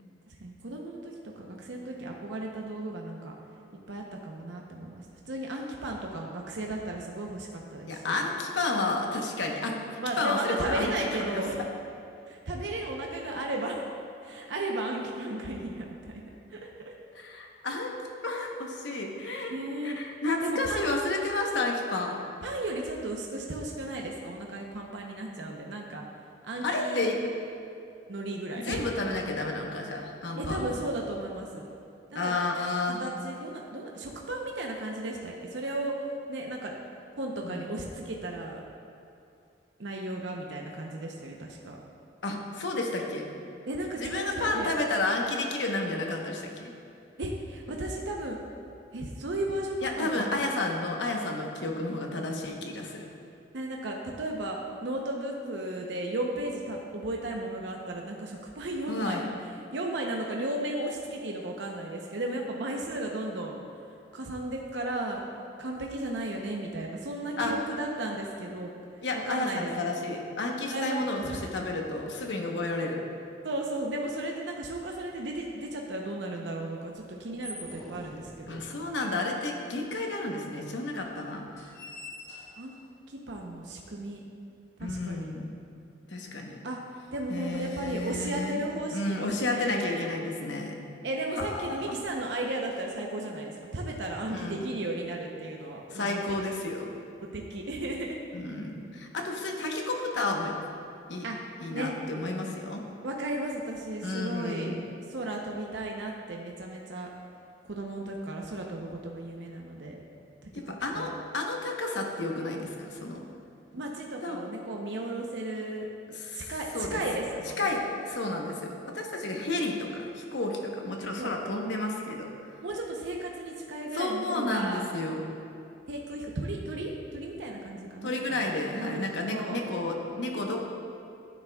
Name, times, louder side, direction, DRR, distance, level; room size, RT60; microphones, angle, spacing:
voice 1, 0.3-3.3 3.9-8.2 10.0-11.6 12.3-14.0 14.2-16.2 16.5-16.9 19.5-20.0 20.4-20.8 22.4-26.1 26.4-27.0 28.1-28.8 30.4-31.7 32.1-32.4 33.0-36.0 36.3-36.8 37.1-38.6 39.8-41.8 43.7-44.7 47.2-48.4 48.9-50.4 53.5-59.3 59.7-63.6 64.1-65.2 65.6-68.7 69.2-69.7 70.7-71.4 73.4-78.6 82.6-82.7 83.1-84.3 84.8-85.3 86.6-86.8 87.1-90.1 91.0-96.4 97.2-98.2 101.2-101.4 101.7-101.9 103.0-104.8 105.1-107.1 107.7-110.0 110.4-110.5 110.9-111.1 113.7-115.9 116.3-117.8 118.3-118.4 121.2-121.3 122.6-124.8 125.9-128.4 128.8-129.6, right 1 dB, 80° right, 0 dB, 0.7 m, -35 dB
voice 2, 7.9-10.9 11.2-11.4 17.1-17.9 18.2-19.5 19.8-22.2 26.6-27.1 28.6-30.7 32.1-33.0 37.4-37.7 42.2-43.2 44.0-46.7 49.8-53.1 58.9-59.3 67.4-67.5 69.0-73.0 78.5-81.6 84.8-85.6 86.1-86.6 87.3-88.6 88.9-90.8 91.4-91.9 94.3-94.7 95.9-96.9 98.3-100.6 101.1-101.2 101.6-102.8 104.0-104.8 110.5-113.2 114.2-114.4 116.1-117.0 117.6-122.3 123.9-125.2 128.0-130.6, left 2 dB, 80° left, 1 dB, 1.0 m, -31 dB
sound 1, 76.9-78.9 79.7-79.8 80.0-80.1 80.8-82.9, left 1 dB, 20° left, 1.6 m, -45 dB
11.5 x 9.4 x 2.3 m, 2.6 s
head